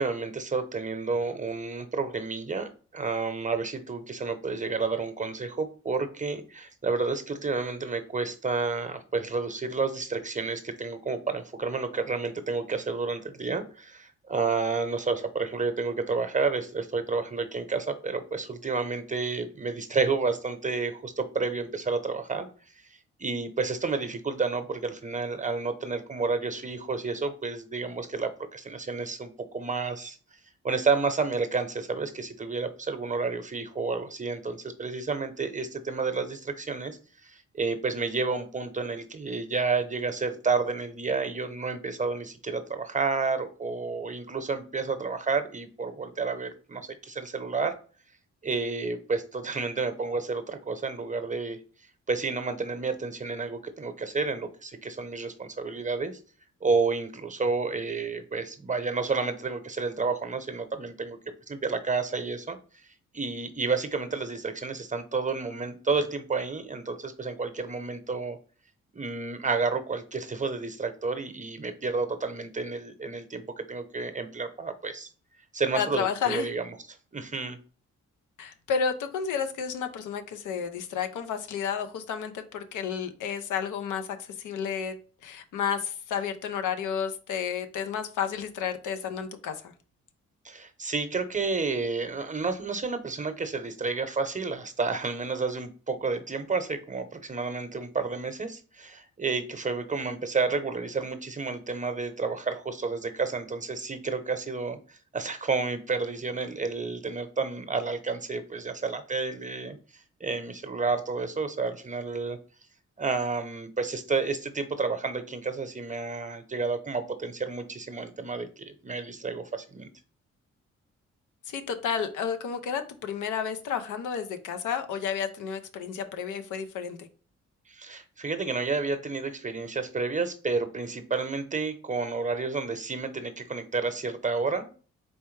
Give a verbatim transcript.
Últimamente he estado teniendo un problemilla, am, a ver si tú quizá me puedes llegar a dar un consejo, porque la verdad es que últimamente me cuesta, pues, reducir las distracciones que tengo como para enfocarme en lo que realmente tengo que hacer durante el día. Ah, no sé, o sea, por ejemplo, yo tengo que trabajar, es estoy trabajando aquí en casa, pero, pues, últimamente me distraigo bastante justo previo a empezar a trabajar. Y, pues, esto me dificulta, ¿no? Porque al final, al no tener como horarios fijos y eso, pues, digamos que la procrastinación es un poco más, bueno, está más a mi alcance, ¿sabes? Que si tuviera, pues, algún horario fijo o algo así. Entonces, precisamente este tema de las distracciones, eh, pues, me lleva a un punto en el que ya llega a ser tarde en el día y yo no he empezado ni siquiera a trabajar, o incluso empiezo a trabajar y por voltear a ver, no sé, quizá el celular, eh, pues, totalmente me pongo a hacer otra cosa en lugar de, pues sí, no mantener mi atención en algo que tengo que hacer, en lo que sé que son mis responsabilidades, o incluso, eh, pues vaya, no solamente tengo que hacer el trabajo, ¿no? Sino también tengo que, pues, limpiar la casa y eso. Y y básicamente las distracciones están todo el momen todo el tiempo ahí, entonces, pues, en cualquier momento, mm, agarro cualquier tipo de distractor y y me pierdo totalmente en el en el tiempo que tengo que emplear para, pues, ser más Para trabajar. productivo, digamos. Ujú. Pero, ¿tú consideras que eres una persona que se distrae con facilidad o justamente porque el es algo más accesible, más abierto en horarios, te te es más fácil distraerte estando en tu casa? Sí, creo que no no soy una persona que se distraiga fácil hasta al menos hace un poco de tiempo, hace como aproximadamente un par de meses, eh, que fue como empecé a regularizar muchísimo el tema de trabajar justo desde casa. Entonces, sí creo que ha sido hasta como mi perdición el el tener tan al alcance, pues, ya sea la tele, eh, mi celular, todo eso. O sea, al final, am, pues, este este tiempo trabajando aquí en casa sí me ha llegado como a potenciar muchísimo el tema de que me distraigo fácilmente. Sí, total, o ¿como que era tu primera vez trabajando desde casa o ya habías tenido experiencia previa y fue diferente? Fíjate que no, ya había tenido experiencias previas, pero principalmente con horarios donde sí me tenía que conectar a cierta hora.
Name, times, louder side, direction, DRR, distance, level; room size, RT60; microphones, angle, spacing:
voice 1, 0.0-22.5 23.2-30.2 30.6-47.7 48.4-51.6 52.1-56.2 56.6-61.2 61.5-62.6 63.1-68.4 68.9-75.1 75.5-77.6 90.4-109.8 110.2-112.4 113.0-119.9 127.7-134.8, right 4 dB, 25° right, 9 dB, 0.8 m, -30 dB
voice 2, 75.7-76.5 78.4-85.0 85.2-89.7 121.5-127.1, left 7 dB, 85° left, 8 dB, 0.6 m, -31 dB
4.3 x 3.3 x 3.2 m, 0.39 s
cardioid pair, 65°, 30 cm